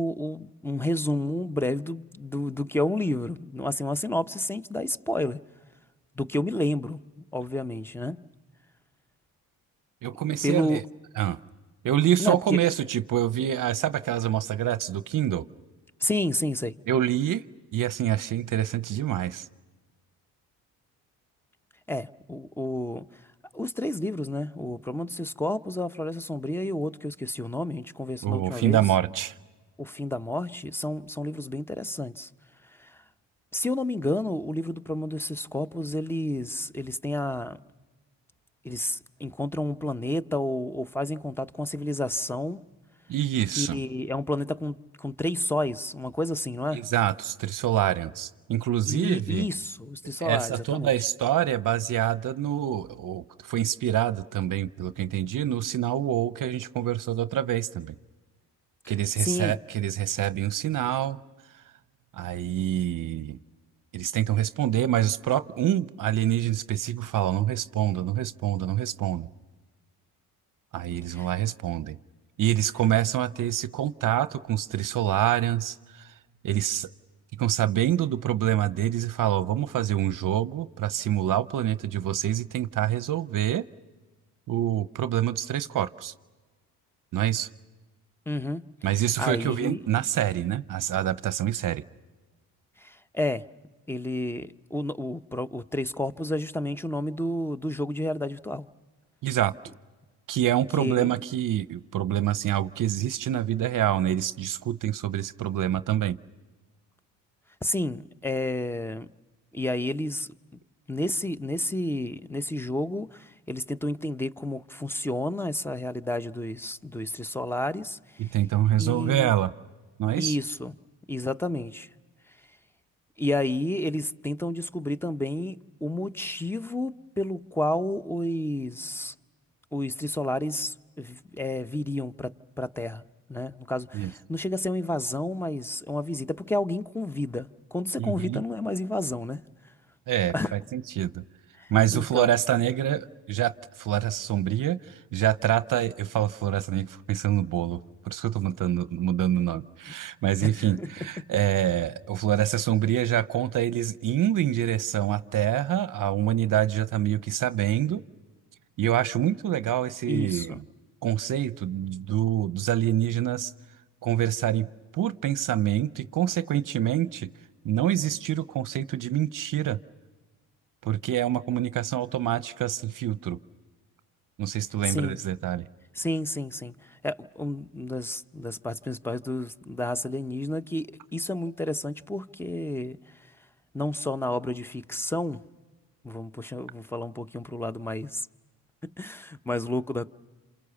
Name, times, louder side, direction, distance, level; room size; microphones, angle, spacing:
voice 1, 0.0-5.4 6.2-7.0 7.3-8.2 10.4-10.8 12.2-12.6 16.0-16.8 21.9-23.2 23.5-28.8 29.8-32.3 32.8-33.0 33.5-37.6 38.6-42.6 43.5-46.8 48.9-50.9 59.2-59.6 71.1-71.3 88.3-88.7 89.0-89.8 92.8-93.5 93.9-98.7 100.8-101.1 107.6-109.1 109.5-110.6 110.9-118.4 118.8-119.3 120.2-120.7 121.1-121.9 123.2-129.1 129.7-133.0 133.3-139.4 140.3-140.5 141.6-142.3 150.4-151.3 160.1-160.6 174.8-175.2 175.9-183.0 183.7-185.4 186.0-188.3 188.8-190.1, left 1 dB, 5° left, 0.7 m, -30 dB
voice 2, 10.0-10.8 11.2-11.4 11.8-15.4 16.9-17.4 17.7-19.5 28.2-29.3 43.1-43.8 46.7-49.4 50.2-58.0 58.9-61.2 62.1-63.4 63.9-69.3 70.7-72.0 72.4-76.1 76.4-76.9 77.4-83.6 84.5-86.1 87.1-87.5 88.8-91.8 99.2-99.5 100.3-106.2 118.2-119.5 120.0-120.4 133.9-134.1 138.0-138.4 140.1-141.2 141.7-147.8 148.0-158.0 158.8-160.6 161.0-163.5 164.0-164.7 164.9-167.3 167.6-169.8 170.8-173.4 174.4-175.7, right 12 dB, 55° right, 0.7 m, -26 dB
28.0 x 27.5 x 7.0 m
supercardioid pair, 70°, 40 cm